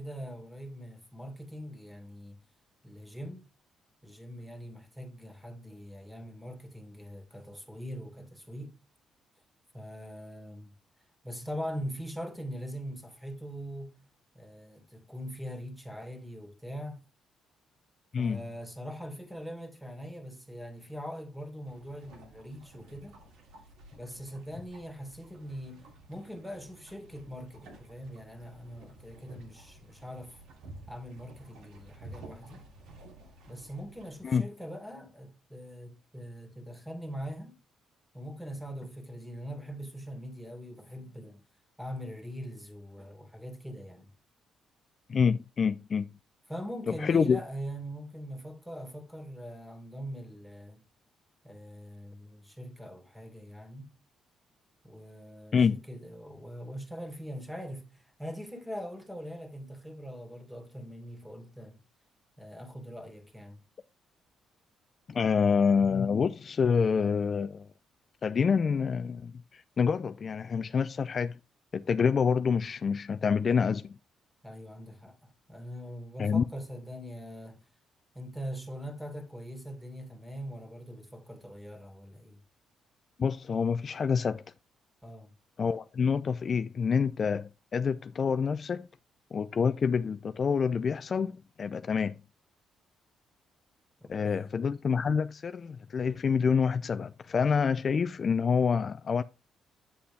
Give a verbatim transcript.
كده قريب من- في ماركتينج يعني لجيم. الجيم يعني محتاج حد ي- يعمل ماركتينج كتصوير وكتسويق. ف بس طبعا في شرط ان لازم صفحته آه، تكون فيها ريتش عالي وبتاع. امم فصراحة الفكرة لمعت في عينيا، بس يعني في عائق برضو موضوع الريتش وكده. بس صدقني حسيت اني ممكن بقى اشوف شركة ماركتينج، فاهم؟ يعني انا انا كده كده مش مش هعرف اعمل ماركتينج لحاجة لوحدي. بس ممكن اشوف امم شركة بقى ت- ت- تدخلني معاها، وممكن اساعده في الفكرة دي، لان انا بحب السوشيال ميديا قوي وبحب اعمل ريلز و- وحاجات كده يعني. امم امم أمم. طب فممكن حلو ليه جدا. لا، يعني ممكن افكر افكر آه، انضم ل- آه، شركة او حاجة يعني، امم وشركة و- واشتغل فيها. مش عارف، انا دي فكرة قلت اقولها لك، انت خبرة برضو اكتر مني، فقلت آه، اخد رأيك يعني. آه بص، آه خلينا ن- نجرب، يعني احنا مش هنخسر حاجة. التجربة برضو مش مش هتعمل لنا أزمة. ايوه عندك حق، انا فاهم. بفكر صدقني. آه، انت الشغلانة بتاعتك كويسة، الدنيا تمام، ولا برضو بتفكر تغيرها ولا ايه؟ بص، هو مفيش حاجة ثابتة. اه. هو النقطة في إيه؟ إن أنت قادر تطور نفسك وتواكب التطور اللي بيحصل، هيبقى تمام. آه اوكي. فضلت محلك سر، هتلاقي فيه مليون واحد سبقك. فأنا شايف إن هو أو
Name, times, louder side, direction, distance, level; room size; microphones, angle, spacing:
voice 1, 0.0-2.4 2.8-3.5 4.0-8.8 9.7-10.7 11.2-14.0 14.3-17.0 18.2-23.2 24.0-30.4 30.9-32.6 33.5-37.6 38.1-41.4 41.8-44.1 46.5-50.8 51.4-53.9 54.8-61.8 62.4-63.6 74.4-77.6 78.1-82.4 85.0-85.3 94.0-94.5, equal, 5° right, 2.2 m, -42 dB
sound 1, 21.7-34.2, right 2 dB, 85° right, 3.0 m, -52 dB
voice 2, 45.1-46.1 47.0-47.4 55.5-55.8 65.1-67.7 68.2-71.4 71.7-73.9 76.2-76.4 83.2-84.4 85.6-88.9 89.3-92.2 94.1-99.2, left 6 dB, 45° left, 0.4 m, -27 dB
8.5 x 7.7 x 3.4 m
cardioid pair, 90°, 0 cm